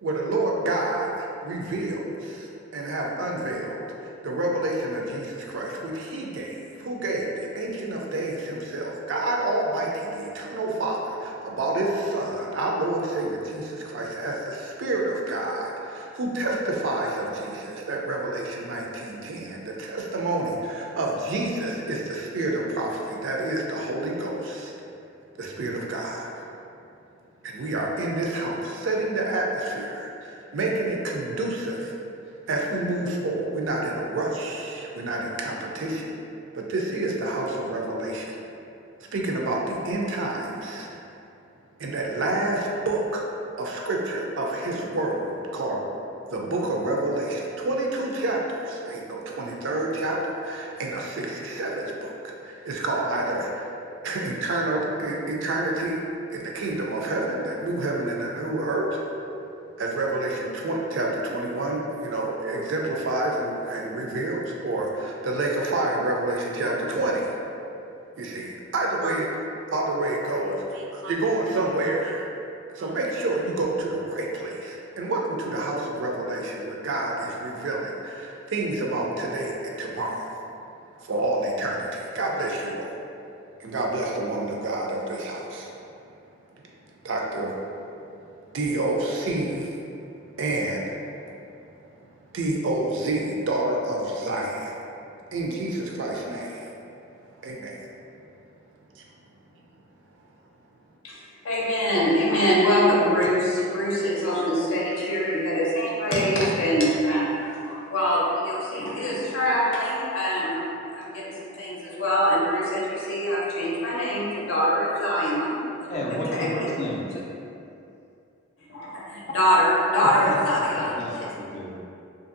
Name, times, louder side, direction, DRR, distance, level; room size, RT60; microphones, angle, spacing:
voice 1, 0.0-24.7 25.4-26.3 27.4-31.9 32.5-36.1 36.5-38.4 39.0-40.9 41.8-43.2 43.6-45.8 46.3-53.7 54.0-56.0 56.3-59.0 59.8-67.4 68.2-69.3 69.7-72.3 72.7-80.3 81.0-82.9 83.6-85.7 87.0-87.6 88.5-89.8 90.3-91.0 91.7-91.8 92.3-94.8 95.3-96.7 97.4-97.9 98.9-99.0, right 2 dB, 70° right, -1 dB, 0.4 m, -28 dB
voice 2, 101.4-110.6 110.9-115.6 116.3-116.5 118.7-120.9, equal, 80° left, -5 dB, 0.6 m, -24 dB
voice 3, 115.9-117.1 120.0-121.8, left 1 dB, 35° left, -3 dB, 0.4 m, -31 dB
2.6 x 2.5 x 2.5 m, 2.7 s
head